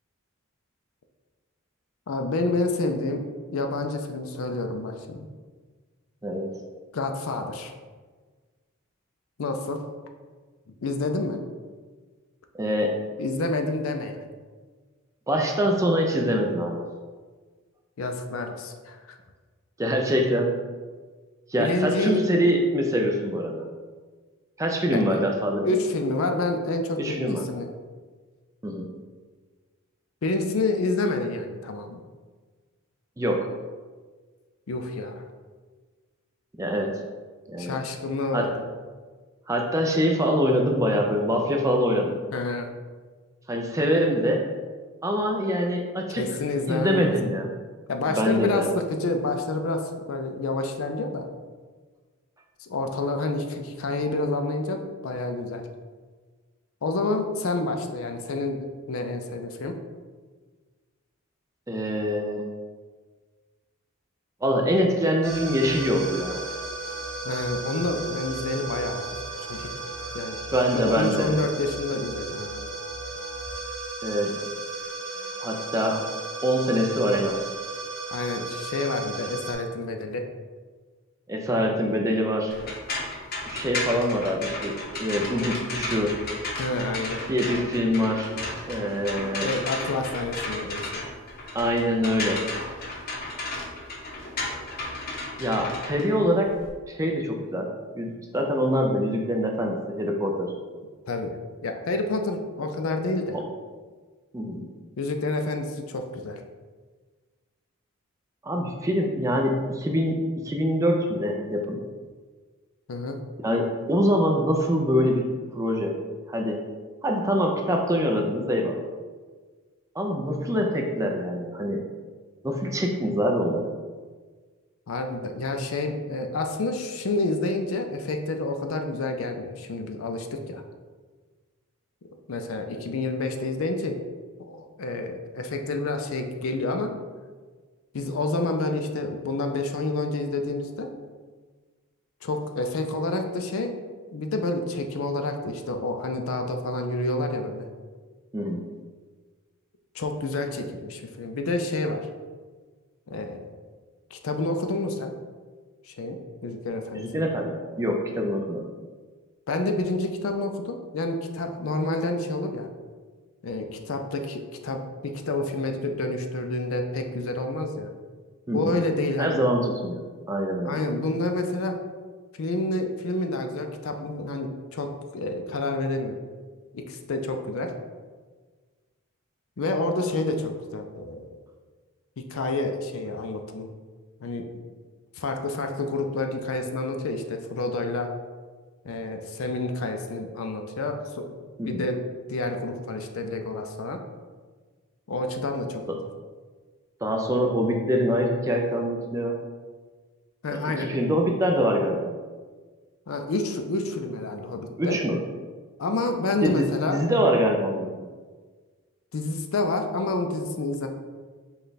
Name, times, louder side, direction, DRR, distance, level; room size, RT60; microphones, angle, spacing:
voice 1, 2.1-3.3 3.5-5.3 6.9-7.7 9.4-9.8 10.8-11.4 13.2-14.3 18.0-19.2 21.6-22.2 24.9-25.2 25.6-27.7 30.2-32.0 34.7-35.2 37.6-38.5 42.3-42.7 46.1-47.1 47.9-51.3 52.6-55.6 56.8-59.8 67.2-69.1 69.4-69.7 70.1-70.4 70.7-72.7 78.1-80.3 86.6-87.2 89.4-91.0 101.0-101.3 101.6-103.4 105.0-106.4 112.9-113.2 124.9-130.6 132.3-134.0 134.4-136.9 137.9-140.9 142.2-143.8 144.1-147.7 149.9-152.1 153.1-153.5 154.1-155.1 155.9-157.3 159.5-162.7 163.4-167.9 168.5-169.4 170.6-171.8 172.3-176.2 176.7-177.7 179.6-181.3 182.2-183.7 184.2-184.5 185.2-188.1 188.8-192.0 192.3-194.0 195.1-195.8 200.4-200.9 203.1-205.0 205.8-207.0 209.1-210.9, left 2 dB, 75° left, 6 dB, 0.5 m, -28 dB
voice 2, 12.5-13.0 15.3-16.8 19.8-20.5 21.5-23.6 24.6-25.7 27.0-27.4 28.6-28.9 33.2-33.5 36.6-36.9 37.5-37.8 38.3-38.4 39.5-42.2 43.5-44.4 45.0-46.2 46.7-47.5 48.1-48.7 61.7-62.4 64.4-66.4 70.5-71.3 74.0-74.3 75.4-76.0 76.4-77.5 81.3-82.5 83.5-86.2 87.3-88.3 88.7-89.5 91.5-92.4 95.4-96.5 96.9-97.7 97.9-100.5 103.3-103.4 104.3-104.6 108.4-111.8 113.4-115.3 115.5-116.0 116.3-116.6 117.0-118.9 120.0-121.8 122.4-123.7 148.3-148.6 156.9-158.7 168.5-168.8 169.2-170.8 191.6-191.8 197.0-199.4 200.5-202.1 204.8-205.2 206.4-208.0, equal, 15° right, 1 dB, 0.4 m, -24 dB
sound 1, 65.2-79.5, right 2 dB, 65° right, 1.1 m, -35 dB
sound 2, 82.5-96.7, left 2 dB, 45° left, 0.7 m, -33 dB
5.3 x 2.3 x 4.0 m, 1.4 s
head